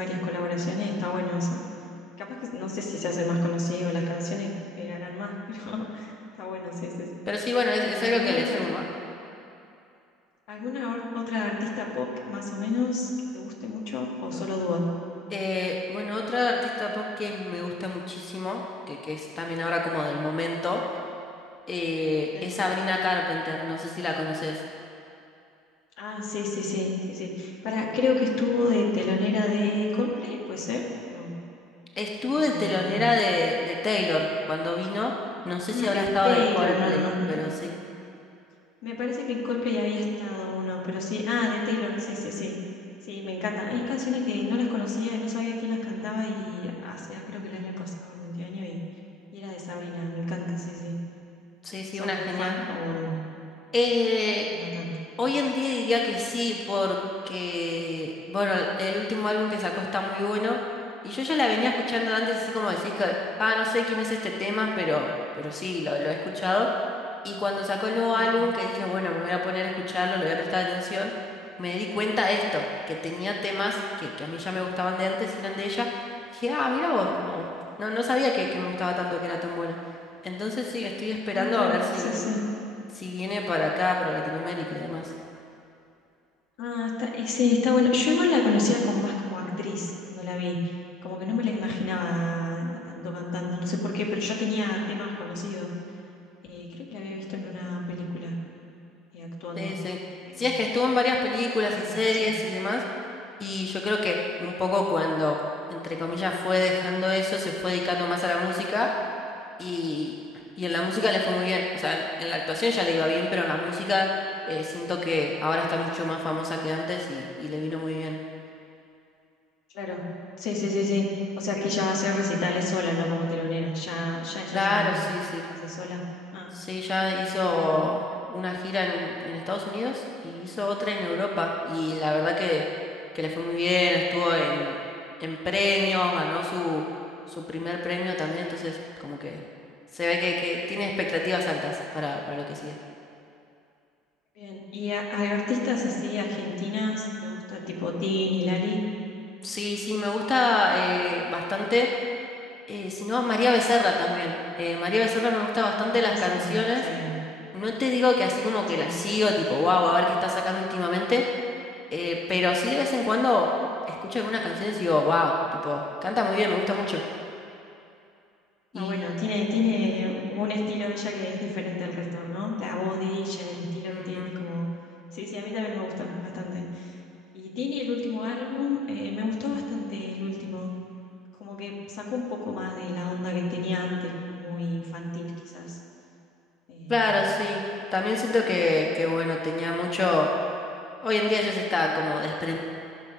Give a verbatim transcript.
varias colaboraciones y está bueno eso. Capaz que no sé si se hace más conocido, las canciones pegarán más, pero está bueno, sí, sí, sí. Pero sí, bueno, es, es algo que le suma. ¿Alguna otra artista pop más o menos que te guste mucho o solo dúo? Eh, bueno, otra artista pop que me gusta muchísimo, que, que es también ahora como del momento, eh, es Sabrina Carpenter, no sé si la conoces. Ah, sí, sí, sí, sí, sí. Para, creo que estuvo de telonera de Coldplay, ¿puede ser? Estuvo de telonera de, de Taylor cuando vino, no sé si habrá estado de Coldplay, pero sí. Me parece que en Coldplay había estado uno, pero sí, ah, de Taylor, sí, sí, sí. Sí, me encanta. Hay canciones que no las conocía y no sabía quién las cantaba y hace, creo que el año pasado, veinte años, y, y era de Sabrina, me encanta, sí, sí. Sí, sí, una genial. O... Eh, hoy en día diría que sí, porque, bueno, el último álbum que sacó está muy bueno y yo ya la venía escuchando antes, así como decís que, ah, no sé quién es este tema, pero, pero sí, lo, lo he escuchado. Y cuando sacó el nuevo álbum, que dije, bueno, me voy a poner a escucharlo, le voy a prestar atención, me di cuenta de esto, que tenía temas que, que a mí ya me gustaban de antes, eran de ella. Dije, ah, mira vos, no, no sabía que, que me gustaba tanto, que era tan bueno. Entonces sí, estoy esperando a ver si, sí, sí. si viene para acá, para Latinoamérica y demás. Ah, está, sí, está bueno. Yo igual la conocía como más como actriz cuando la vi, como que no me la imaginaba tanto cantando, no sé por qué, pero ya tenía temas conocidos. Eh, creo que la había visto en una película eh, actuando. Sí, sí. Sí, es que estuvo en varias películas y series y demás, y yo creo que un poco cuando, entre comillas, fue dejando eso, se fue dedicando más a la música, y, y en la música le fue muy bien. O sea, en la actuación ya le iba bien, pero en la música eh, siento que ahora está mucho más famosa que antes y, y le vino muy bien. Claro, sí, sí, sí, sí. O sea que ya va a hacer recitales sola, no como telonera. Ya, ya, ya. Claro, ya, sí, sí. Hace sola. Ah. Sí, ya hizo una gira en, en Estados Unidos y hizo otra en Europa. Y la verdad que, que le fue muy bien, estuvo en, en premios, ganó su, su primer premio también. Entonces, como que se ve que, que tiene expectativas altas para, para lo que sigue. Bien, ¿y a, a artistas así argentinas te gusta tipo Tini, Lali? Sí, sí, me gusta eh, bastante, eh, si no, María Becerra también. Eh, María Becerra me gusta bastante las canciones. No te digo que así como que las sigo, tipo, wow, a ver qué está sacando últimamente, eh, pero sí de vez en cuando escucho algunas canciones y digo, wow, tipo, canta muy bien, me gusta mucho. Y ah, bueno, tiene, tiene un estilo ella que es diferente al resto, ¿no? La voz de ella, el estilo que tiene, como... Sí, sí, a mí también me gusta bastante. Tini, el último álbum, eh, me gustó bastante el último, como que sacó un poco más de la onda que tenía antes, muy infantil quizás. Eh, claro, sí, también siento que, que bueno, tenía mucho, hoy en día ya se está como despre...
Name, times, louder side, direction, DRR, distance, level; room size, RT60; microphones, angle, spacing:
voice 1, 0.0-1.6 2.2-4.5 4.8-7.1 8.0-8.7 10.5-14.9 22.3-22.6 26.0-30.8 31.1-31.4 32.4-33.1 35.7-37.4 38.8-42.6 43.1-48.8 49.3-50.9 51.9-53.2 54.5-55.0 68.1-68.4 81.3-81.8 82.0-82.5 86.6-90.7 91.0-95.7 96.4-98.3 99.1-99.8 100.2-100.4 101.6-101.9 102.2-102.3 119.7-125.1 125.5-126.1 126.3-126.6 127.3-127.9 144.4-148.8 155.7-156.5 156.8-157.2 158.7-159.0 168.7-174.7 175.1-176.9 177.3-180.7 181.4-185.8 186.7-187.2, left 3 dB, 70° left, 0 dB, 1.6 m, -29 dB
voice 2, 7.3-8.9 15.3-18.6 18.9-20.8 21.7-24.6 32.0-35.1 35.4-37.0 37.3-37.8 51.6-52.6 53.7-54.5 55.2-57.0 57.2-60.6 61.0-66.7 67.2-71.1 71.6-75.9 76.3-77.4 77.8-79.8 80.2-82.2 82.9-85.1 99.6-100.0 100.4-102.8 103.4-105.4 105.7-108.9 109.6-110.2 110.6-114.1 114.4-118.2 124.5-125.5 126.5-132.6 133.1-134.8 135.2-136.8 137.3-138.8 139.0-139.4 139.9-142.7 149.4-151.9 152.7-156.8 157.5-161.3 161.9-163.5 163.9-167.0 168.7-169.2 173.9-174.3 186.9-187.6 187.9-190.3 191.0-192.6, left 3 dB, 30° left, 1 dB, 1.1 m, -27 dB
14.5 x 5.7 x 5.0 m, 2.6 s
hypercardioid pair, 80°, 0 cm